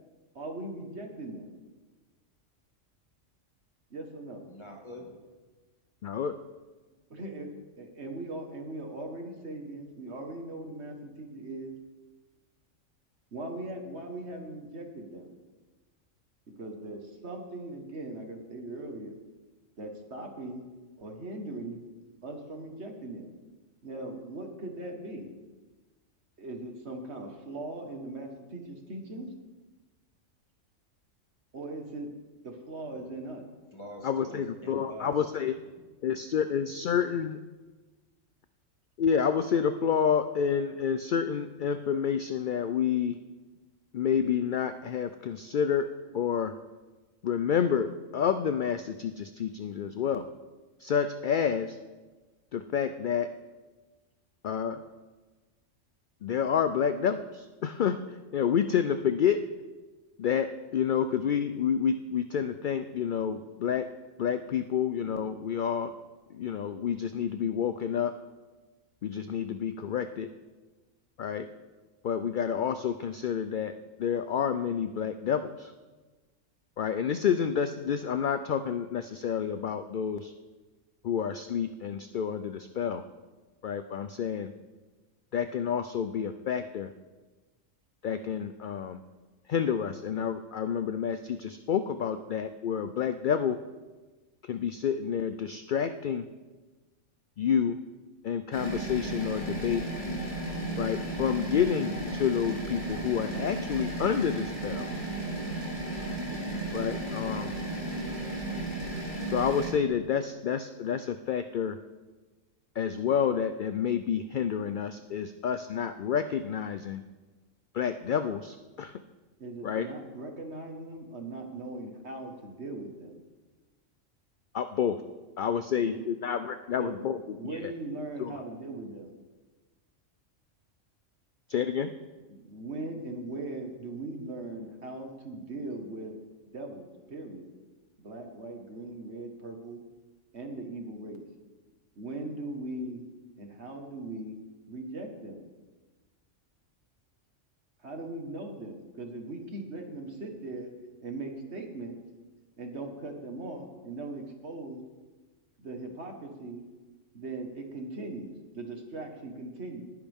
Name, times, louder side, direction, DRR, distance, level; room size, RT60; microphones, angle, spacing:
voice 1, 0.4-1.6 3.9-4.5 7.1-7.5 7.8-11.7 13.3-15.3 16.6-19.2 19.8-20.6 21.0-21.8 22.2-23.3 23.8-25.3 26.4-29.3 31.5-32.1 32.4-33.5 119.4-123.2 125.8-126.0 126.8-127.0 127.4-129.1 132.3-136.1 136.5-137.5 138.0-139.8 140.3-141.2 142.0-143.0 143.4-144.4 144.7-145.4 147.8-150.7 151.0-152.0 152.6-154.8 155.6-156.7 157.1-159.8, right 2 dB, 55° right, 3 dB, 1.7 m, -39 dB
voice 2, 4.5-5.2 32.9-33.1 33.7-35.2 35.8-35.9, equal, 20° left, 0 dB, 1.9 m, -45 dB
voice 3, 34.0-35.6 36.0-37.4 39.0-43.2 43.9-45.9 46.1-46.5 47.2-50.2 50.8-51.8 52.5-53.3 54.4-54.8 56.2-58.0 58.3-59.4 60.2-63.9 64.2-65.9 66.3-68.1 69.0-70.3 71.2-71.5 72.0-73.7 74.0-75.7 76.8-80.3 81.0-83.0 83.6-84.5 85.3-86.9 88.0-89.0 89.5-93.6 94.5-96.2 97.4-97.8 98.2-99.8 100.8-104.9 106.7-107.5 109.3-111.8 112.8-117.0 117.7-118.9 119.6-119.9 124.5-125.0 125.4-127.7 128.2-128.3 131.5-131.9, left 7 dB, 60° left, 10 dB, 0.5 m, -29 dB
sound 1, 98.5-109.7, right 1 dB, 40° left, 2.5 m, -34 dB
19.5 x 9.8 x 3.6 m, 1.3 s
omnidirectional pair, 1.3 m